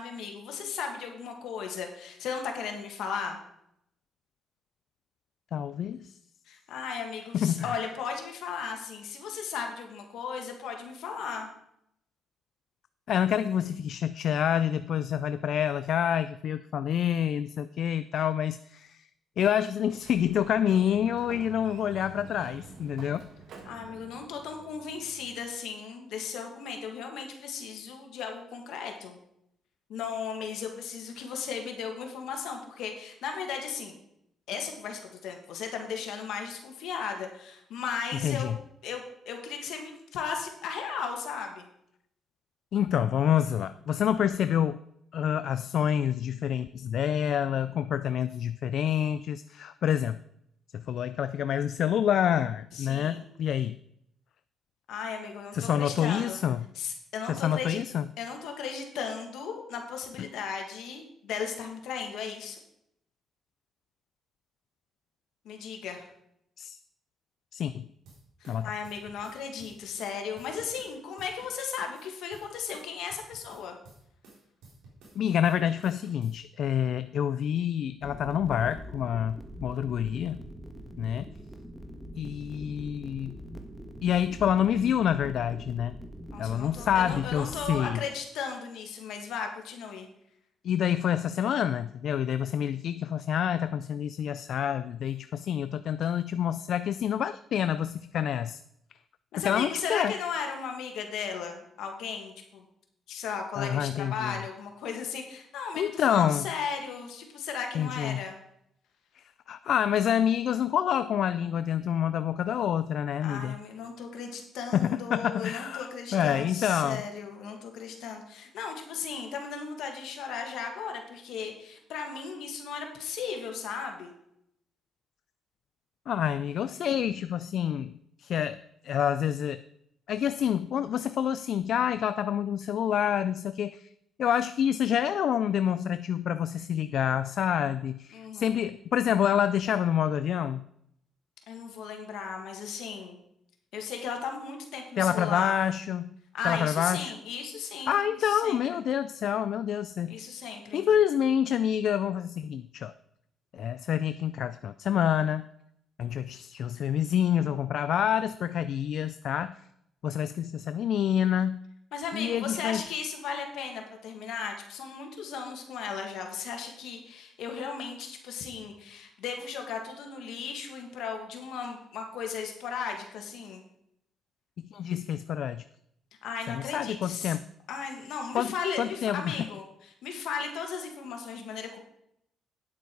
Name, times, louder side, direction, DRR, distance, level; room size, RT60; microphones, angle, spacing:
voice 1, 0.0-3.4 6.5-11.5 23.7-29.2 29.9-34.0 34.5-41.7 52.7-53.3 54.9-56.4 56.8-57.8 58.2-62.6 65.5-66.1 68.4-73.8 86.3-90.1 99.3-102.6 103.1-108.4 113.2-124.1 138.1-138.6 141.5-143.2 143.7-145.5 146.3-148.6 150.1-150.9 161.9-173.6 176.2-177.4 177.7-181.8, left 6 dB, 85° left, 3 dB, 1.9 m, -36 dB
voice 2, 5.5-6.1 7.3-7.8 13.1-19.0 19.4-23.3 38.2-38.6 42.7-44.8 45.1-50.2 50.7-53.8 55.5-56.7 57.3-58.1 60.2-60.3 66.6-66.8 67.5-67.9 68.5-68.7 75.2-80.4 81.0-81.3 82.2-83.4 84.0-86.0 86.4-88.0 90.6-98.6 99.4-100.1 103.6-104.4 105.7-106.4 107.7-108.2 109.2-113.6 114.7-117.0 126.1-129.6 130.1-133.9 134.2-140.7 145.0-146.2 146.4-147.1 147.9-150.2 150.7-152.9 153.5-155.5 156.0-159.6 160.0-161.6 162.1-162.8 174.6-175.6 176.5-177.4 178.3-179.5, left 9 dB, 70° left, 13 dB, 0.3 m, -27 dB
Sliding door, 19.8-25.5, right 4 dB, 65° right, 1.7 m, -49 dB
sound 1, 68.0-70.9 71.2-75.2 75.4-76.4, right 2 dB, 85° right, 3.7 m, -54 dB
sound 2, 78.0-88.0, equal, 5° right, 1.3 m, -43 dB
9.4 x 8.3 x 4.7 m, 0.75 s
cardioid pair, 90°, 0 cm